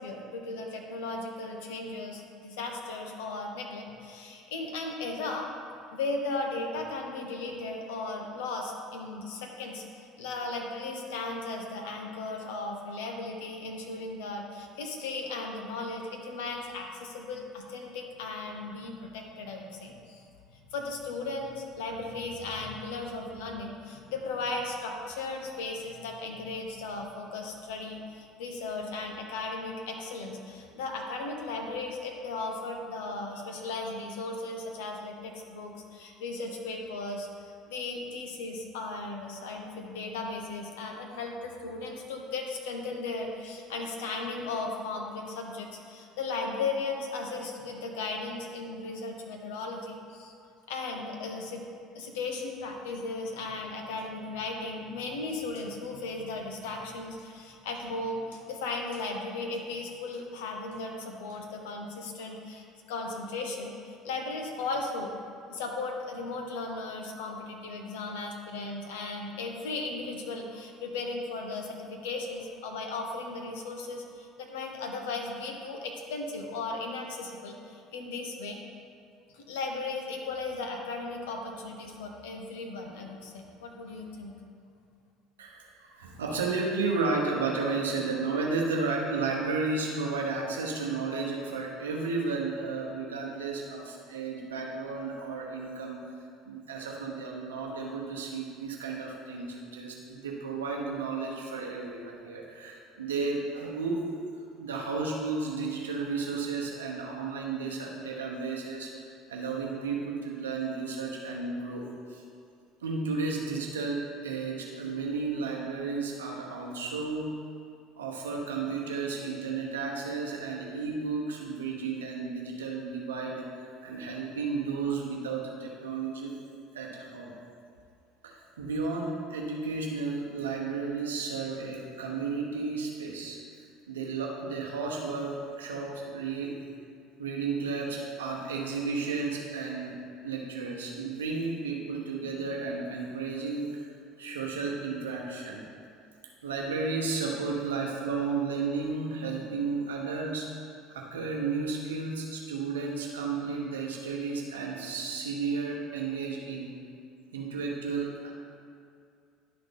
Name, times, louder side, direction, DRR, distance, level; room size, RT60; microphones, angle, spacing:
voice 1, 0.0-5.5 5.9-20.3 20.5-50.3 50.7-51.6 51.9-65.1 65.5-78.6 79.3-84.4, left 3 dB, 70° left, 3 dB, 1.0 m, -36 dB
voice 2, 85.4-96.0 96.4-104.0 104.6-111.8 112.1-112.2 112.8-117.3 118.0-126.4 126.7-127.3 128.2-133.4 133.9-136.6 137.2-139.9 140.2-143.8 144.2-145.6 146.4-150.5 150.9-156.7 157.3-158.3, right 4 dB, 75° right, 0 dB, 1.0 m, -33 dB
11.0 x 3.9 x 5.3 m, 2.4 s
figure-of-eight pair, 60°, 0 cm